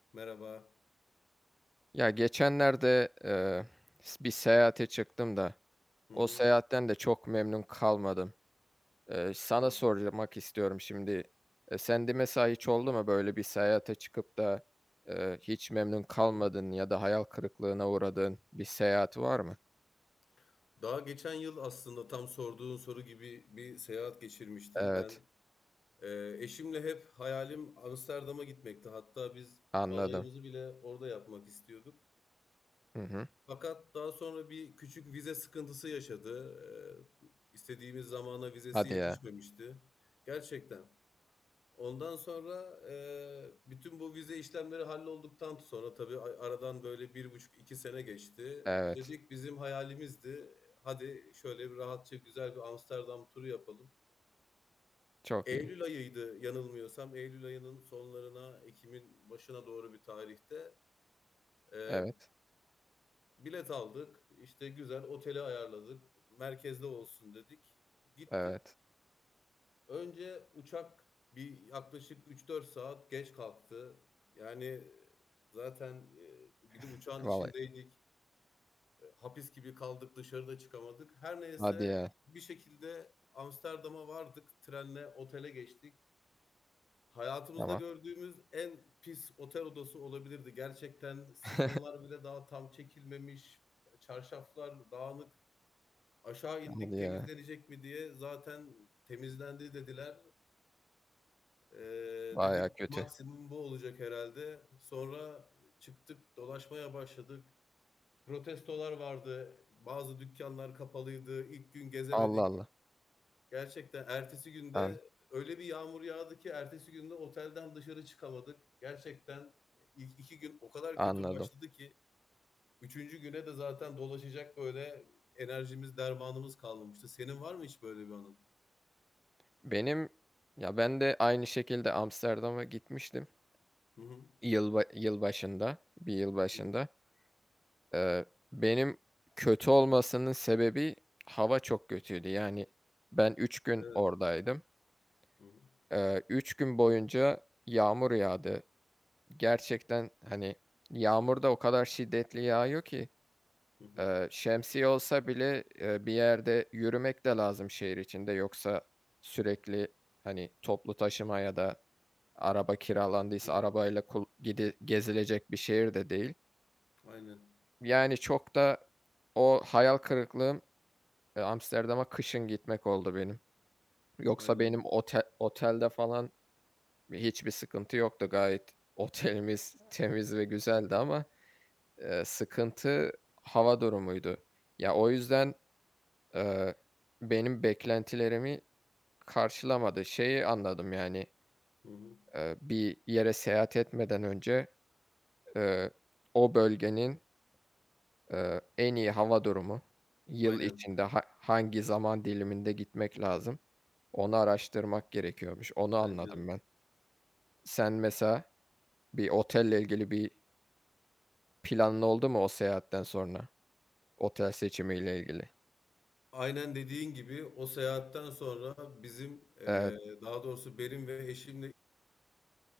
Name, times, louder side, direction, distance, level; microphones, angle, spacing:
voice 1, 0.1-0.7 6.1-6.5 9.5-9.8 16.2-16.5 20.4-20.5 20.8-25.2 26.0-29.6 29.9-32.0 33.5-39.8 40.3-40.9 41.8-53.9 55.5-60.7 61.7-62.1 63.4-67.6 68.2-68.6 69.9-71.0 71.3-74.0 74.3-75.1 75.5-77.9 79.0-82.0 82.3-85.9 87.1-93.6 94.1-95.3 96.2-100.3 101.7-107.5 108.3-112.5 113.5-119.5 120.0-121.9 122.8-128.4 134.0-134.3 136.5-136.7 143.8-144.1 145.4-145.7 153.8-154.1 163.4-163.7 167.0-167.6 174.4-174.8 191.8-192.3 200.4-200.9 206.0-206.5 216.3-221.7, left 6 dB, 85° left, 2.7 m, -45 dB
voice 2, 1.9-3.7 4.0-5.5 6.1-8.3 9.1-11.2 11.7-14.6 15.1-19.6 24.7-25.0 29.7-30.2 32.9-33.3 38.7-39.2 48.7-49.0 55.2-55.4 61.9-62.1 68.3-68.6 77.2-77.5 81.6-82.1 87.6-87.8 91.4-91.8 96.7-97.3 102.3-103.0 112.1-112.6 114.7-114.9 121.0-121.5 129.6-130.1 130.6-133.3 134.4-136.9 137.9-138.2 138.5-139.0 139.4-140.9 141.3-142.7 143.1-144.6 145.9-147.4 147.7-148.6 149.3-150.5 150.9-153.1 154.0-158.8 159.2-159.9 160.3-161.8 162.4-166.3 167.8-168.8 169.4-170.6 171.4-173.4 174.2-176.3 177.1-178.6 179.0-181.2 182.0-183.2 183.5-184.4 184.8-185.5 186.3-186.7 187.2-188.6 189.3-191.3 192.3-194.7 195.5-195.9 196.3-197.2 198.3-199.8 200.3-203.6 204.1-206.6 207.7-208.4 209.1-210.3 211.6-213.5 214.2-215.5 219.7-219.9, equal, ahead, 0.5 m, -32 dB
cardioid pair, 55°, 0 cm